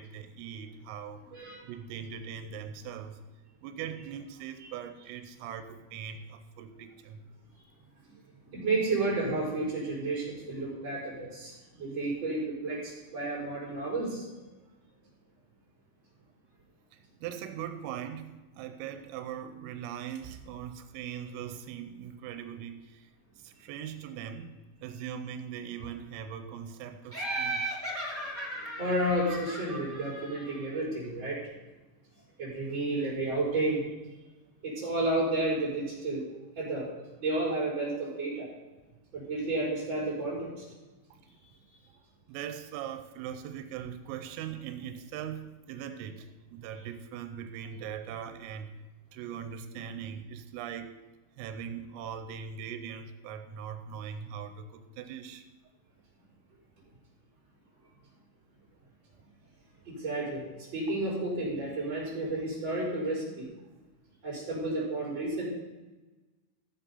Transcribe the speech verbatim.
they eat, how did they entertain themselves. We get glimpses, but it's hard to paint a full picture. It makes you wonder how future generations will look back at us. Will they equally perplexed by our modern novels? That's a good point. I bet our reliance on screens will seem incredibly strange to them, assuming they even have a concept of speech. Or our obsession with documenting everything, right? Every meal, every outing. It's all out there in the digital ether. They all have a wealth of data. But will they understand the context? That's a philosophical question in itself, isn't it? The difference between data and true understanding. It's like having all the ingredients but not knowing how to cook the dish. Exactly. Speaking of cooking, that reminds me of a historical recipe I stumbled upon recently.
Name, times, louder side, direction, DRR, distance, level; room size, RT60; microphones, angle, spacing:
voice 1, 0.0-1.4 1.6-3.2 3.6-7.2 16.9-23.1 23.4-24.5 24.8-27.8 42.3-48.7 49.1-50.9 51.4-55.5, right 8 dB, 90° right, 8 dB, 3.4 m, -40 dB
voice 2, 1.3-1.6 4.6-4.7 8.5-14.3 28.8-31.4 32.4-33.8 34.6-36.2 36.5-36.9 37.2-38.5 39.1-40.6 59.9-63.5 64.2-65.5, right 2 dB, 25° right, -5 dB, 5.0 m, -31 dB
Laughter, 27.1-30.7, right 2 dB, 15° left, 0.4 m, -36 dB
14.5 x 7.3 x 5.5 m, 1.2 s
omnidirectional pair, 5.9 m